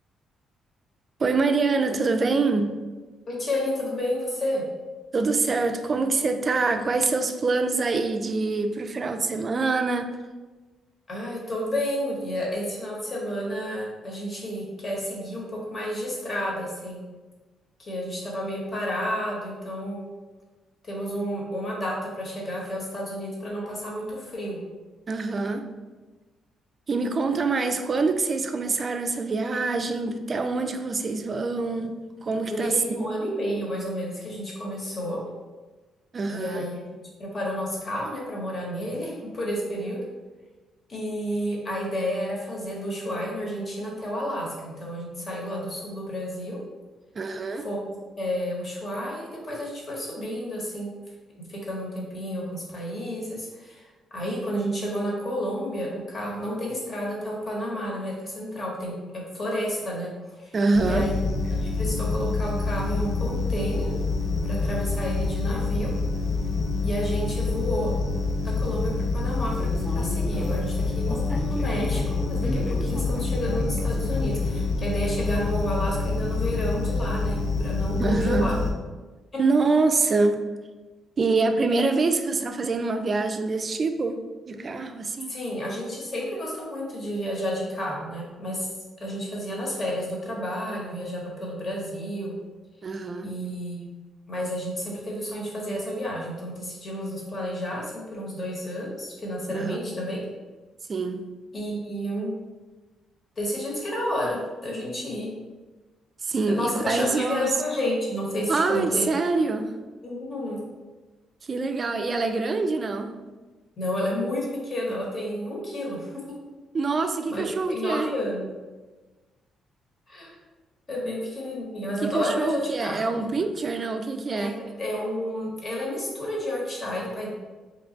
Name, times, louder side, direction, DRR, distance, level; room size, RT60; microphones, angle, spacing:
voice 1, 1.2-2.7 5.1-10.1 25.1-25.7 26.9-33.0 36.1-36.6 47.2-47.6 60.5-61.1 78.0-78.5 79.4-80.4 81.2-84.2 84.5-85.3 92.8-93.3 99.5-99.8 100.9-101.3 106.2-107.5 108.5-109.7 111.5-113.2 116.7-118.1 122.0-124.6, right 3 dB, 40° right, 7 dB, 0.3 m, -25 dB
voice 2, 3.3-4.6 11.1-15.4 15.7-17.0 17.8-20.0 20.8-24.6 32.5-35.2 36.3-36.8 37.2-40.0 40.9-46.6 47.6-47.8 48.2-50.9 51.4-60.5 60.8-61.1 61.5-63.9 64.4-65.9 66.8-67.9 68.4-69.7 69.9-78.5 85.3-88.7 89.0-92.4 93.2-93.9 94.3-100.2 101.5-102.3 103.4-105.3 106.5-109.1 110.0-110.6 113.8-116.2 117.3-118.5 120.1-120.4 120.9-123.0 124.3-127.3, equal, 40° left, -3 dB, 1.1 m, -31 dB
sound 1, 60.7-78.7, left 3 dB, 75° left, 0.6 m, -27 dB
sound 2, 64.6-64.8 69.4-74.4, left 1 dB, 25° left, 0.5 m, -35 dB
3.1 x 2.2 x 3.8 m, 1.3 s
cardioid pair, 90°, 0 cm